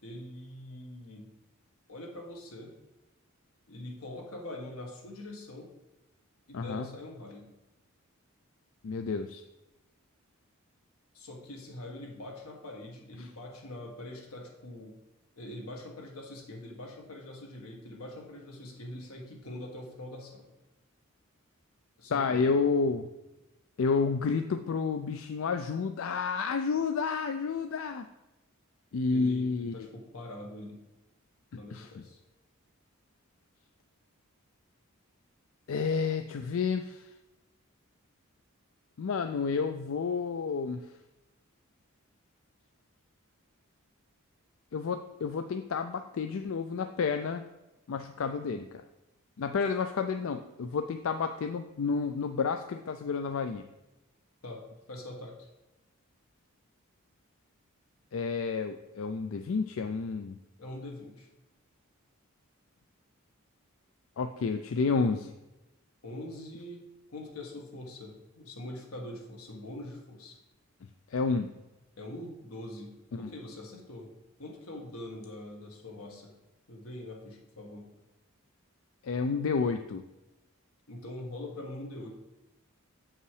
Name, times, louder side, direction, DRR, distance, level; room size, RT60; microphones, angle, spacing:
voice 1, 0.0-1.3 1.9-2.7 3.7-5.7 6.5-7.5 11.1-14.9 15.4-20.5 22.0-22.5 29.1-30.8 31.5-32.2 54.4-55.5 60.6-61.3 66.0-70.4 72.0-74.1 74.4-76.3 76.7-77.9 80.9-82.1, left 1 dB, 90° left, 0 dB, 1.7 m, -43 dB
voice 2, 6.5-6.9 8.8-9.4 22.1-23.1 23.8-28.1 28.9-29.7 31.5-31.9 35.7-37.1 39.0-40.8 44.7-47.5 47.9-48.8 49.4-53.6 58.1-60.4 64.2-65.3 71.1-71.5 73.1-73.3 79.0-80.0, left 5 dB, 65° left, 7 dB, 0.4 m, -30 dB
7.1 x 5.5 x 4.8 m, 0.99 s
head